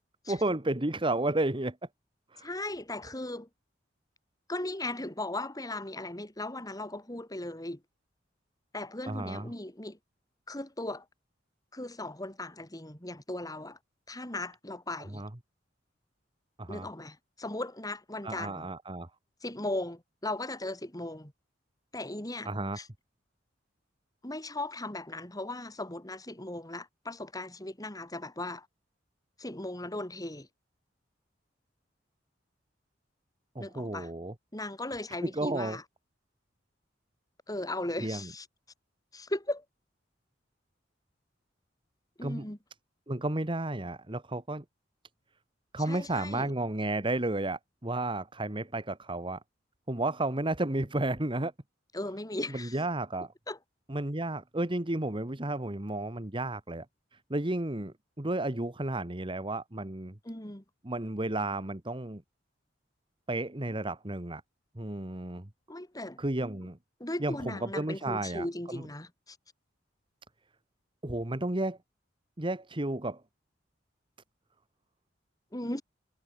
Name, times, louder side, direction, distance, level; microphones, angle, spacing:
voice 1, 0.3-1.8 2.3-2.5 9.1-9.5 15.1-15.3 16.6-16.9 18.2-19.1 22.4-22.8 33.5-34.3 35.2-35.8 38.0-38.2 42.2-42.4 43.1-44.6 45.7-49.4 49.9-51.5 52.5-53.3 53.9-56.8 57.3-60.1 60.8-62.2 63.3-64.4 64.7-65.5 66.2-66.8 67.2-68.4 68.7-68.8 71.0-71.8 72.4-73.2, right 2 dB, 30° right, 1.5 m, -32 dB
voice 2, 2.4-3.5 4.5-7.8 8.7-10.0 10.5-11.1 11.7-13.8 14.1-15.2 16.7-18.7 19.4-21.3 21.9-22.5 22.8-22.9 24.2-28.7 29.4-30.5 33.6-34.1 34.5-35.8 37.5-38.5 39.1-39.6 42.2-42.6 45.9-46.5 51.9-52.8 53.5-53.6 60.2-60.6 65.7-66.2 67.0-69.4 75.5-75.8, left 2 dB, 20° left, 3.5 m, -37 dB
head